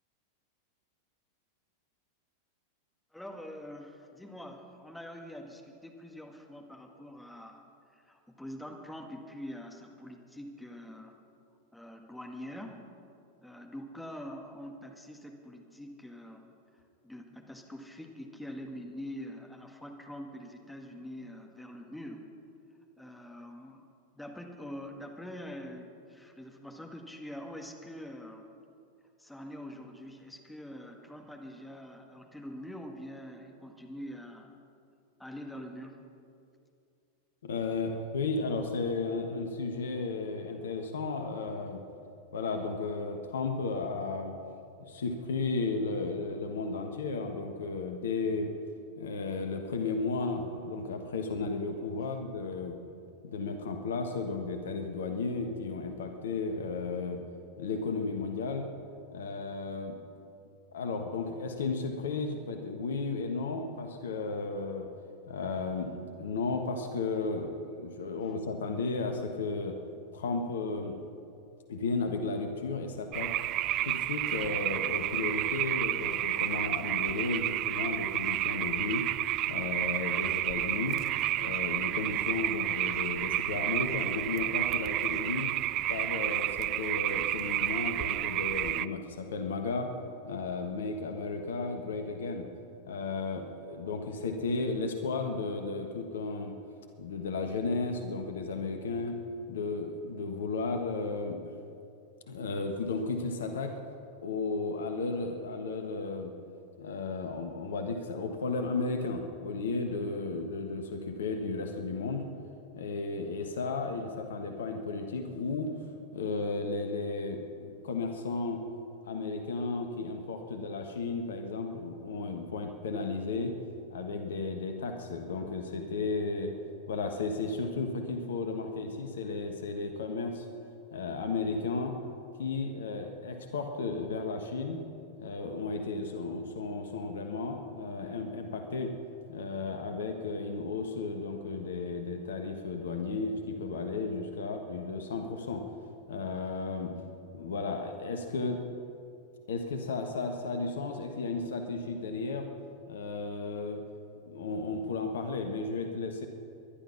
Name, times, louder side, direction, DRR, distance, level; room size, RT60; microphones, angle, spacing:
voice 1, 3.1-7.6 7.9-11.2 11.7-12.8 13.4-16.5 17.0-22.3 23.0-23.9 24.2-28.5 29.2-34.5 35.2-36.1, equal, 5° left, 2 dB, 1.9 m, -44 dB
voice 2, 37.4-41.8 42.3-44.3 44.8-48.5 49.0-52.8 53.2-57.2 57.6-58.7 59.1-60.0 60.7-64.9 65.3-69.8 70.1-71.1 71.7-73.3 73.8-79.1 79.5-81.0 81.4-85.5 85.9-89.9 90.2-92.5 92.8-96.5 97.0-99.2 99.5-101.6 102.3-103.7 104.2-106.3 106.8-112.3 112.7-115.7 116.1-118.6 119.0-123.5 123.9-126.5 126.9-130.5 130.9-131.9 132.4-134.8 135.2-138.9 139.3-145.6 146.1-146.9 147.3-148.6 149.5-152.5 152.9-153.8 154.3-156.3, left 3 dB, 65° left, 5 dB, 1.4 m, -34 dB
sound 1, 73.1-88.9, right 15 dB, 40° right, 0.3 m, -31 dB
20.5 x 11.5 x 5.8 m, 2.5 s
figure-of-eight pair, 90°, 0 cm